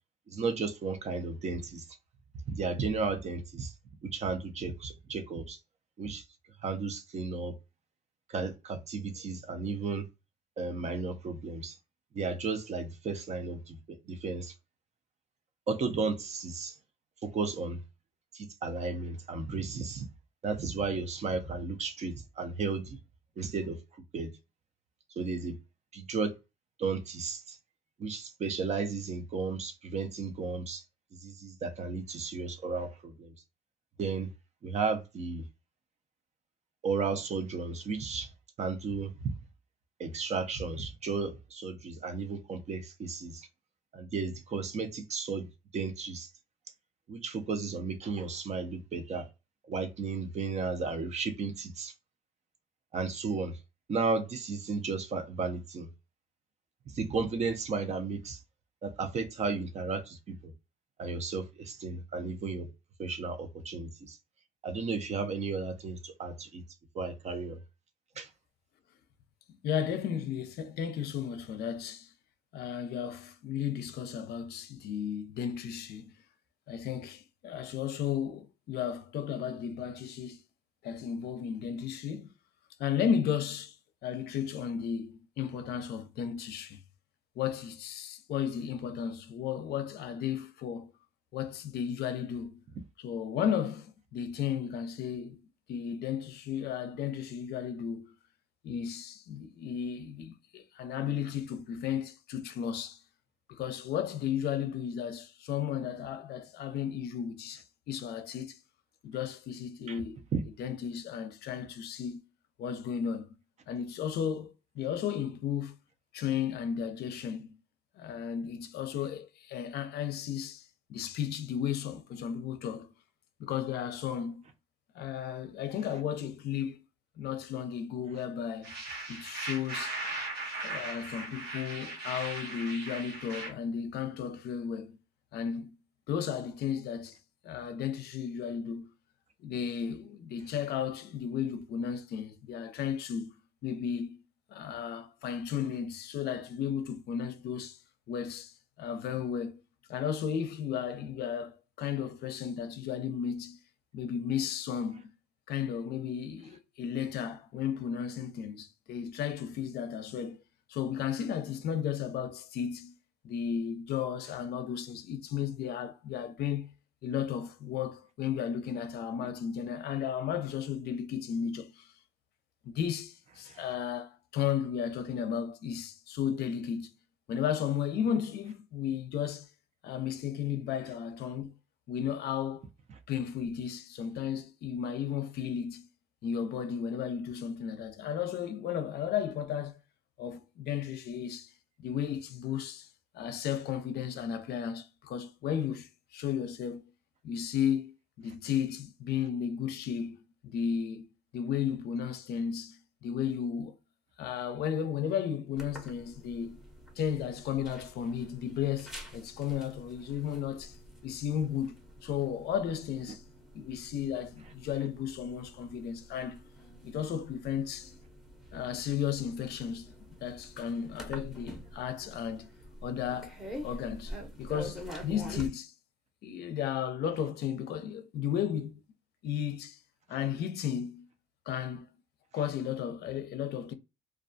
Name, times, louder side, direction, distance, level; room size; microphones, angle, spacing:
voice 1, 0.3-1.8 2.5-3.7 4.0-5.6 6.0-6.2 6.6-7.5 8.3-10.1 10.6-11.8 12.1-14.5 15.7-16.8 17.2-17.8 18.3-20.1 20.4-23.0 23.4-23.8 24.1-24.3 25.2-25.6 25.9-26.3 26.8-27.6 28.0-30.8 31.2-33.3 34.0-34.3 34.6-35.4 36.8-38.3 38.6-39.3 40.0-43.5 43.9-45.5 45.7-46.3 47.1-49.3 49.7-51.9 52.9-53.6 53.9-55.9 56.9-58.4 58.8-60.5 61.0-62.7 63.0-64.2 64.6-66.6 66.9-67.6 68.2-68.3 109.9-110.0 110.3-110.4 173.5-173.6, right 4 dB, 40° right, 0.6 m, -34 dB
voice 2, 69.5-72.1 72.5-76.1 76.7-80.4 80.8-82.3 82.8-83.8 84.0-86.8 87.4-90.9 91.3-92.6 93.0-95.4 95.7-98.1 98.6-103.0 103.5-108.6 109.0-110.2 110.6-112.2 112.6-113.3 113.7-115.8 116.1-117.6 118.0-122.9 123.4-124.4 124.9-126.8 127.2-128.7 129.1-130.0 130.6-135.0 135.3-135.7 136.1-137.2 137.4-138.9 139.4-143.3 143.6-144.2 144.5-147.8 148.1-149.6 149.9-153.6 153.9-155.1 155.5-160.4 160.7-162.9 163.2-166.7 167.0-171.9 172.6-177.0 177.3-179.5 179.8-181.5 181.9-182.6 183.1-185.9 186.2-189.8 190.2-191.5 191.8-192.9 193.1-196.8 197.2-200.2 200.4-201.1 201.3-203.7 204.2-206.6 207.0-210.8 211.0-211.8 212.0-213.2 213.5-216.4 216.8-217.9 218.5-219.9 220.2-222.5 222.8-225.7 226.2-228.8 229.2-229.8 230.1-231.1 231.5-231.9 232.3-233.7, left 8 dB, 65° left, 0.5 m, -34 dB
sound 1, 128.6-133.5, right 2 dB, 70° right, 1.2 m, -38 dB
sound 2, 205.6-225.5, equal, ahead, 0.8 m, -47 dB
2.3 x 2.2 x 2.5 m
cardioid pair, 105°, 18 cm